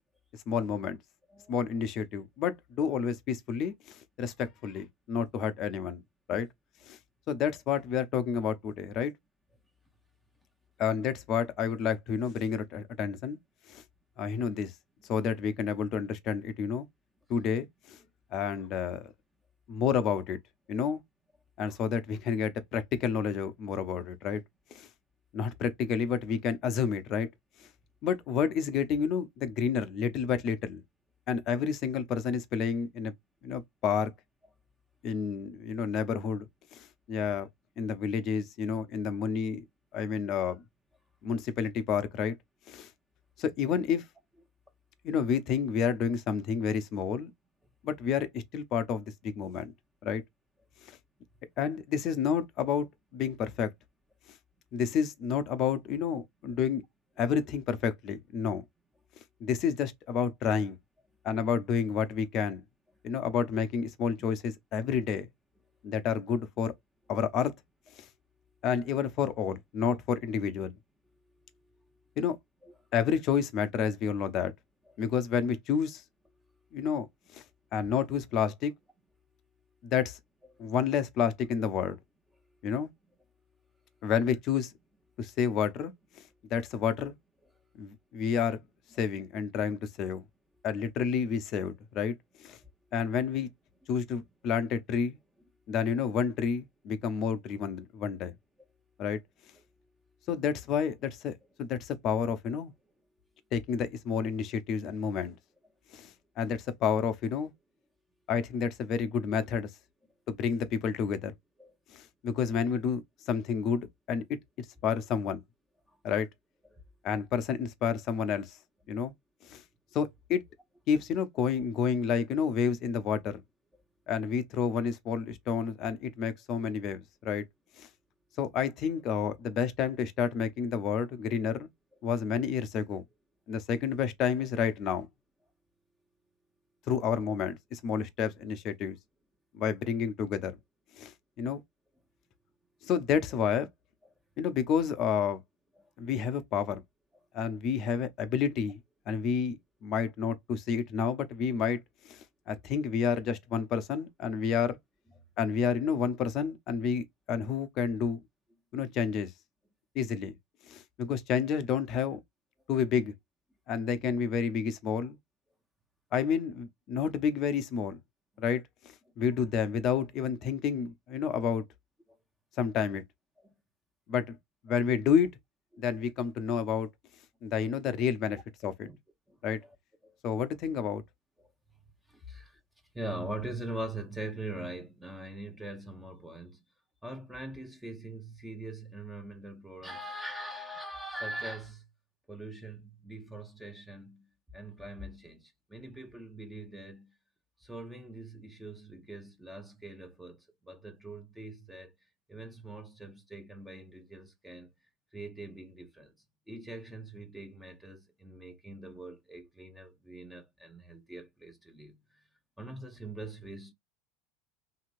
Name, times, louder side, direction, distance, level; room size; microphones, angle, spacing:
voice 1, 0.5-1.0 1.5-6.0 6.3-6.5 6.9-7.0 7.3-9.1 10.8-13.4 13.7-13.8 14.2-14.7 15.1-16.9 17.3-18.0 18.3-19.1 19.7-20.4 20.7-21.0 21.6-24.4 24.7-24.9 25.3-27.3 28.0-30.8 31.3-33.1 33.4-34.1 35.0-37.5 37.8-39.6 39.9-40.6 41.2-42.4 42.7-42.9 43.4-44.0 45.0-47.3 47.8-49.7 50.0-50.2 50.8-51.0 51.6-52.9 53.1-53.7 54.7-56.8 57.2-58.6 59.4-60.8 61.2-62.6 63.0-65.3 65.8-66.7 67.1-67.5 68.0-68.1 68.6-70.7 72.2-72.4 72.9-74.5 75.0-76.0 76.7-77.4 77.7-78.7 79.8-80.2 80.6-82.0 82.6-82.9 84.0-84.7 85.2-85.9 86.5-87.1 87.8-88.6 89.0-90.2 90.6-92.6 92.9-93.5 93.9-95.2 95.7-98.3 99.0-99.2 100.3-101.3 101.6-102.7 103.5-105.4 105.9-107.5 108.3-109.7 110.3-111.3 111.9-113.0 113.3-115.4 116.0-116.3 117.0-118.6 118.9-119.1 119.5-119.6 119.9-120.4 120.9-123.4 124.1-127.4 127.8-127.9 128.4-131.7 132.0-133.0 133.5-135.1 136.9-139.0 139.5-140.5 141.0-141.1 141.4-141.6 142.8-143.7 144.4-145.4 146.0-146.8 147.3-148.8 149.1-151.8 152.1-154.8 155.4-158.2 158.7-159.3 159.9-160.3 160.7-162.2 162.7-163.1 163.7-165.2 166.1-168.0 168.4-168.6 169.2-171.6 172.6-173.0 174.1-174.4 174.6-175.3 175.8-176.9 177.4-178.9 179.4-179.6 180.2-181.0, left 7 dB, 45° left, 0.6 m, -30 dB
voice 2, 179.3-179.7 180.0-180.2 182.1-182.6 182.9-186.6 187.0-191.9 192.3-197.1 197.6-201.9 202.3-204.7 205.1-206.1 206.5-212.0 212.6-213.7, right 1 dB, 5° right, 0.9 m, -42 dB
3.0 x 2.7 x 2.5 m
hypercardioid pair, 85°, 0 cm